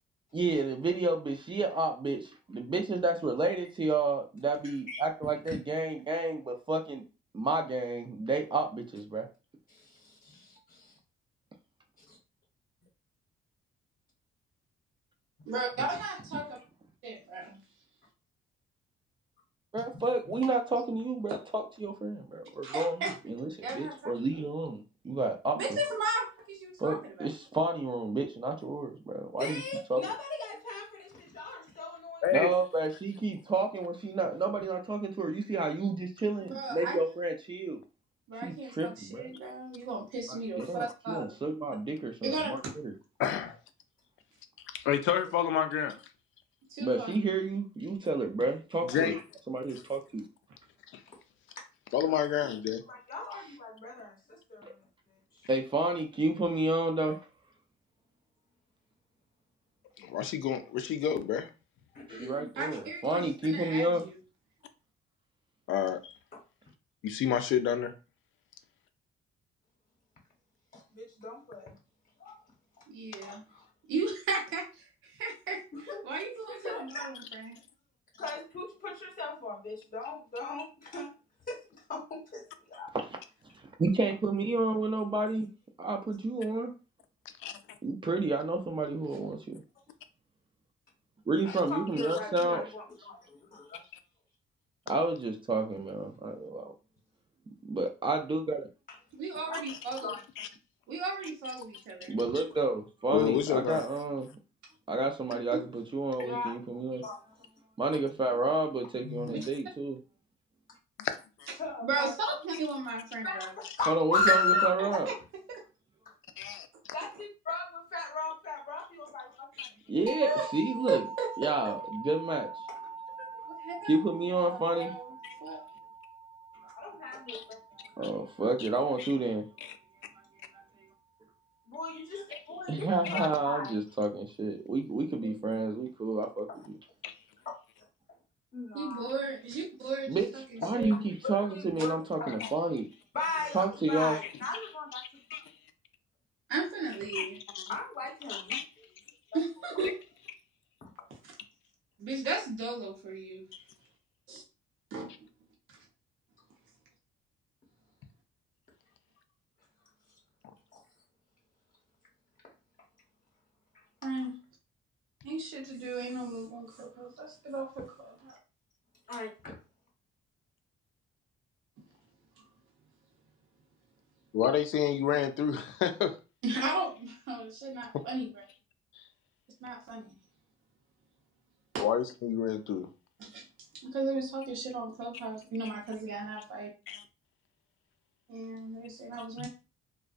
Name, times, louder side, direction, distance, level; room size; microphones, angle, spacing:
voice 1, 0.3-7.0 7.3-9.3 19.7-25.6 26.8-29.6 29.9-30.0 32.3-37.8 38.4-39.3 40.3-42.9 46.8-49.2 49.5-50.2 54.6-54.7 55.5-57.2 62.2-64.0 83.8-85.5 85.8-86.7 87.8-89.6 91.3-92.7 94.9-96.7 97.7-98.7 102.1-104.3 104.9-107.0 107.8-110.0 113.9-115.1 119.9-121.0 121.4-122.5 123.9-124.9 128.0-129.4 132.7-136.5 140.1-140.3 140.6-141.0 141.3-142.9 143.5-144.2, right 2 dB, 25° right, 0.4 m, -31 dB
voice 2, 9.7-10.9 12.0-12.2 19.9-20.4 29.4-32.5 52.0-52.2 52.9-54.7 61.9-62.5 63.0-63.2 70.7-71.7 72.2-72.4 73.2-73.7 75.7-76.0 76.5-77.1 78.2-81.1 81.5-81.6 81.9-82.4 82.7-82.9 91.3-93.8 100.0-100.2 106.2-106.6 107.0-107.2 111.6-112.3 113.2-115.0 116.9-119.5 119.9-120.4 122.7-122.8 126.8-127.6 128.0-128.1 128.4-128.5 131.7-133.8 136.5-136.6 137.5-137.6 138.5-139.1 140.9-141.0 141.2-142.4 143.1-145.0 145.3-145.4 147.7-148.6 149.3-149.4 160.7-160.8 164.0-164.3 169.1-169.3, left 3 dB, 45° left, 0.8 m, -36 dB
voice 3, 15.5-16.6 17.0-17.6 22.6-23.1 23.6-24.4 25.6-27.3 36.5-37.0 38.3-41.4 42.2-42.6 46.7-47.1 48.9-49.0 62.6-64.2 72.9-73.4 73.9-74.7 75.2-75.6 76.0-77.6 99.2-100.1 100.9-102.2 105.5-105.6 109.3-109.5 111.8-113.5 114.5-114.9 120.2-120.5 120.9-121.5 123.2-125.1 125.4-125.6 138.7-140.2 140.5-140.9 146.5-147.4 149.3-150.0 152.0-153.4 154.3-154.4 154.9-155.1 164.0-164.3 165.2-168.1 176.4-178.3 179.6-180.1 181.7-181.8 183.2-183.4 183.7-186.7 188.3-189.5, right 3 dB, 90° right, 0.7 m, -35 dB
voice 4, 43.2-43.6 44.7-46.0 48.8-49.2 49.7-49.8 50.9-51.0 51.9-52.8 60.0-61.5 65.7-66.1 67.0-67.9 87.4-87.5 91.4-91.5 99.7-99.8 100.4-100.5 103.1-103.9 109.0-109.5 111.0-111.1 116.4-116.7 119.6-119.7 125.2-125.3 127.3-127.4 128.0-128.1 128.6-128.7 129.0-129.1 129.6-129.7 133.0-133.2 137.0-137.1 142.4-142.5 145.0-145.4 147.1-147.3 147.5-147.7 148.3-148.7 174.3-176.2 181.8-182.9 186.9-187.0 189.4-189.5, left 10 dB, 80° left, 0.4 m, -30 dB
sound 1, 120.1-129.5, right 5 dB, 45° right, 0.8 m, -44 dB
2.4 x 2.2 x 2.4 m
cardioid pair, 90°, 20 cm